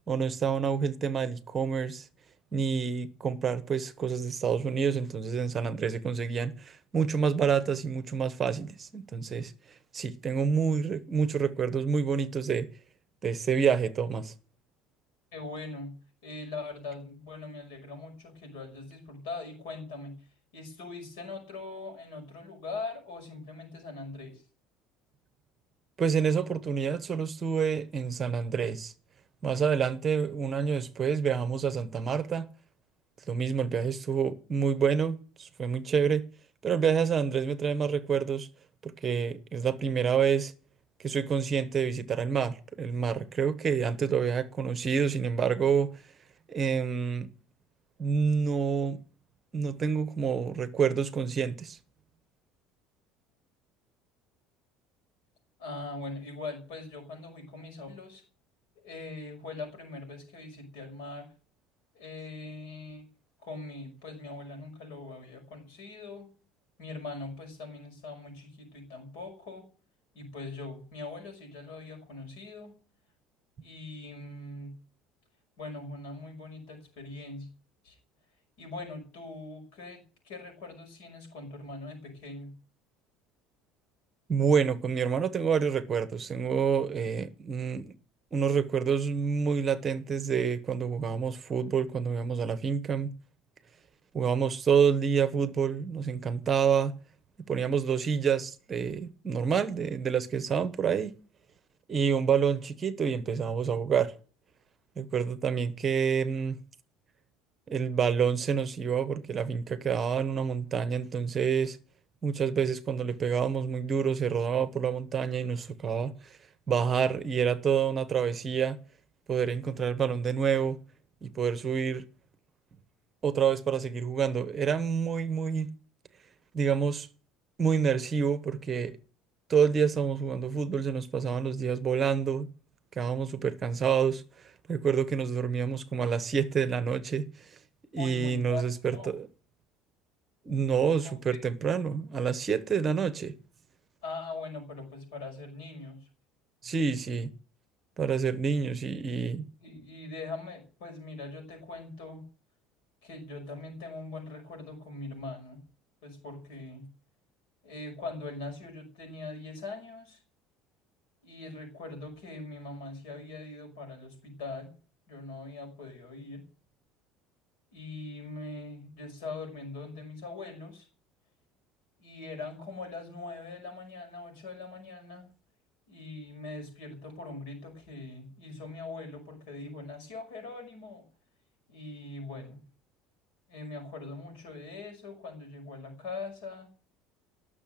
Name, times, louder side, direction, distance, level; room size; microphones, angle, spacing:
voice 1, 0.1-2.0 2.5-9.5 9.9-12.7 13.2-14.3 26.0-28.9 29.4-32.5 33.3-36.3 36.6-38.5 38.8-40.5 41.0-45.9 46.5-47.3 48.0-49.0 49.5-51.8 84.3-87.9 88.3-93.1 94.1-96.9 97.5-101.2 101.9-104.1 105.0-106.6 107.7-111.8 112.2-116.3 116.7-118.8 119.3-120.8 121.2-122.0 123.2-125.7 126.5-127.1 127.6-128.9 129.5-132.5 133.0-134.2 134.7-137.3 137.9-139.3 140.4-143.3 146.6-147.3 148.0-149.5, right 6 dB, 20° right, 1.0 m, -28 dB
voice 2, 15.3-15.9 16.2-20.1 20.5-24.4 55.6-58.2 58.8-61.3 61.9-63.1 63.4-66.3 66.8-69.7 70.1-72.7 73.6-74.7 75.6-77.5 77.8-78.0 78.6-80.0 80.2-82.5 138.0-139.1 141.0-141.4 144.0-146.0 149.6-152.2 153.0-155.6 156.0-156.8 157.6-160.2 161.2-164.7 165.1-166.4 167.7-170.9 172.0-175.3 175.9-181.0 181.7-182.6 183.5-186.7, left 3 dB, 85° left, 5.4 m, -41 dB
18.0 x 6.8 x 9.0 m
cardioid pair, 175°, 0 cm